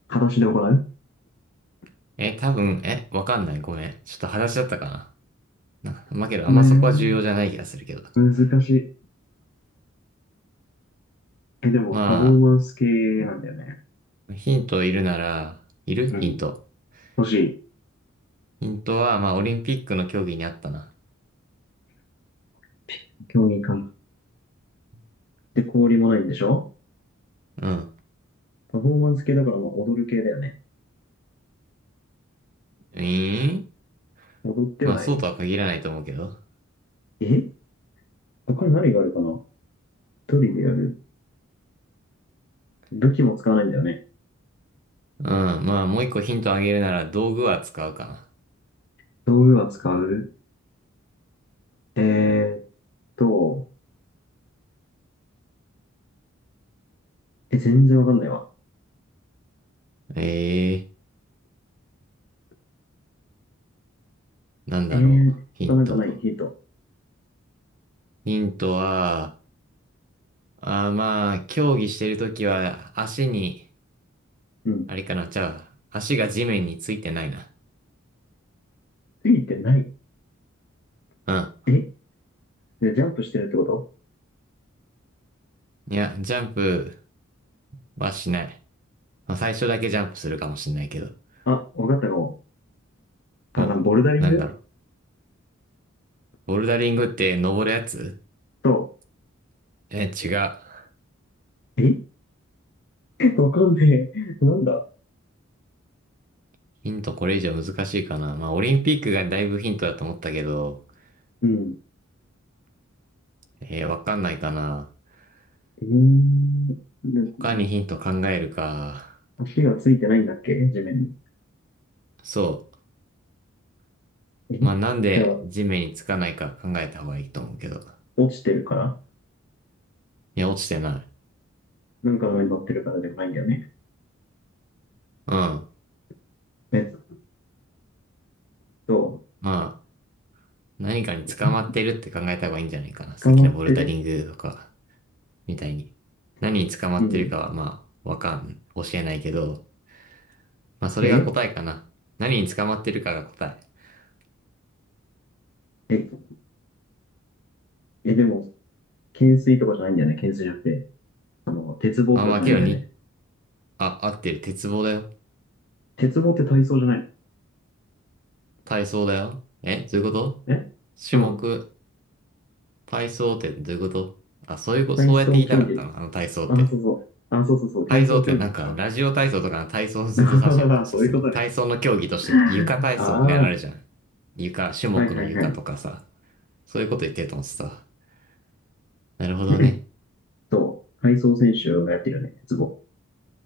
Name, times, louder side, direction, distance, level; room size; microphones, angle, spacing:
voice 1, 0.1-0.8 6.5-7.2 8.2-8.8 11.6-13.8 16.1-16.4 17.2-17.5 22.9-23.0 23.3-23.9 25.6-26.6 28.7-30.5 34.4-35.2 37.2-37.4 38.5-39.4 40.3-40.9 42.9-44.0 49.3-50.3 52.0-52.6 53.2-53.6 57.5-58.4 64.9-65.3 65.7-66.5 74.6-74.9 79.2-79.8 81.7-81.8 82.8-83.8 91.5-92.3 93.5-94.4 98.6-98.9 101.8-102.0 103.2-104.8 111.4-111.8 115.8-116.8 117.0-117.3 119.4-121.1 124.5-124.7 125.1-125.4 128.2-128.9 132.0-133.6 136.7-136.9 138.9-139.2 141.4-141.6 143.2-143.9 147.0-147.3 151.0-151.3 155.9-156.1 158.0-158.5 159.1-160.8 161.5-162.8 166.0-167.0 170.5-170.6 171.1-171.4 175.0-175.8 176.5-177.0 177.3-178.4 178.6-178.8 180.2-181.4 182.3-183.5 185.0-185.6 189.5-189.7 190.5-190.7 191.0-192.7, left 2 dB, 55° left, 0.9 m, -20 dB
voice 2, 2.2-5.1 5.8-8.0 11.9-12.3 14.3-15.6 15.9-16.5 18.6-20.9 27.6-27.9 32.9-33.6 34.8-36.3 45.2-48.2 60.1-60.8 64.7-65.2 65.6-66.0 68.2-69.3 70.6-73.6 74.9-75.6 75.9-77.5 81.3-81.5 85.9-86.9 88.0-88.5 89.3-91.1 93.6-93.7 94.2-94.5 96.5-98.1 99.9-100.8 106.8-110.8 113.6-114.9 117.4-119.1 122.2-122.6 124.6-125.3 125.5-127.8 130.4-131.0 135.3-135.6 139.4-139.7 140.8-144.7 145.5-145.8 146.4-147.8 148.0-149.6 150.8-151.8 152.2-153.5 162.1-162.8 163.8-165.0 168.7-170.4 171.0-171.6 172.9-174.1 174.5-176.7 177.9-180.7 181.1-183.7 184.4-186.0 186.7-187.8 189.2-189.7, right 2 dB, 40° right, 1.3 m, -25 dB
11.0 x 5.0 x 4.7 m
head